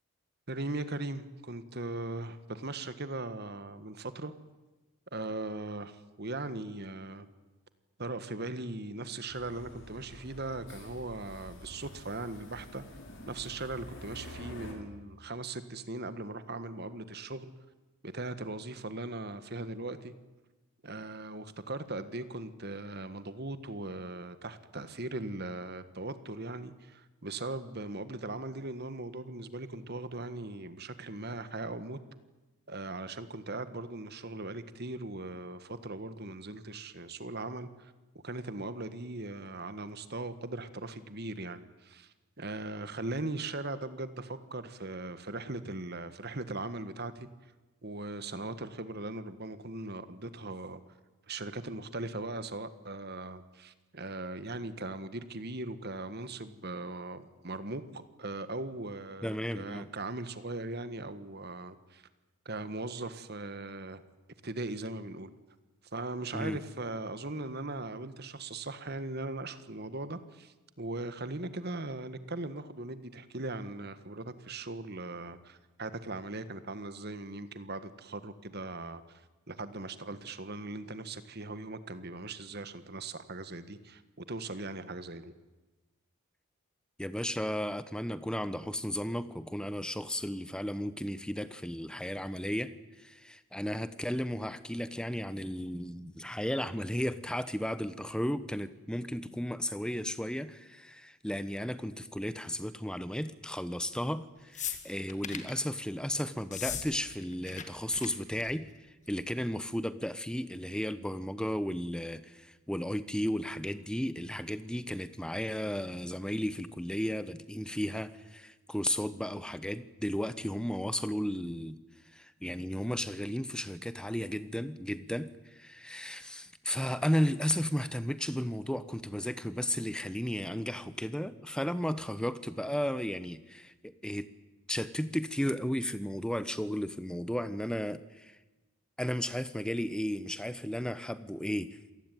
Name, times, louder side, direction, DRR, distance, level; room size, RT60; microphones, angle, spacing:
voice 1, 0.5-4.3 5.1-7.3 8.0-12.8 13.3-17.5 18.0-20.1 20.8-32.0 32.7-37.9 38.2-47.3 47.8-50.8 51.3-62.0 62.4-64.0 64.4-65.3 65.9-79.2 79.5-85.3, right 2 dB, 45° right, 12 dB, 1.5 m, -39 dB
sound 1, 9.3-14.7, left 1 dB, 55° left, 5.0 m, -48 dB
voice 2, 59.2-59.9 66.3-66.6 87.0-108.7 109.1-121.8 122.1-134.3 134.7-138.4 139.0-141.8, equal, 5° left, 14 dB, 1.0 m, -34 dB
cola-bottle, 104.5-105.6 106.4-106.9 107.1-107.6 107.9-108.1 108.4-108.7 109.6-109.7, left 8 dB, 35° left, 1.9 m, -37 dB
27.0 x 19.0 x 9.3 m, 1.1 s
head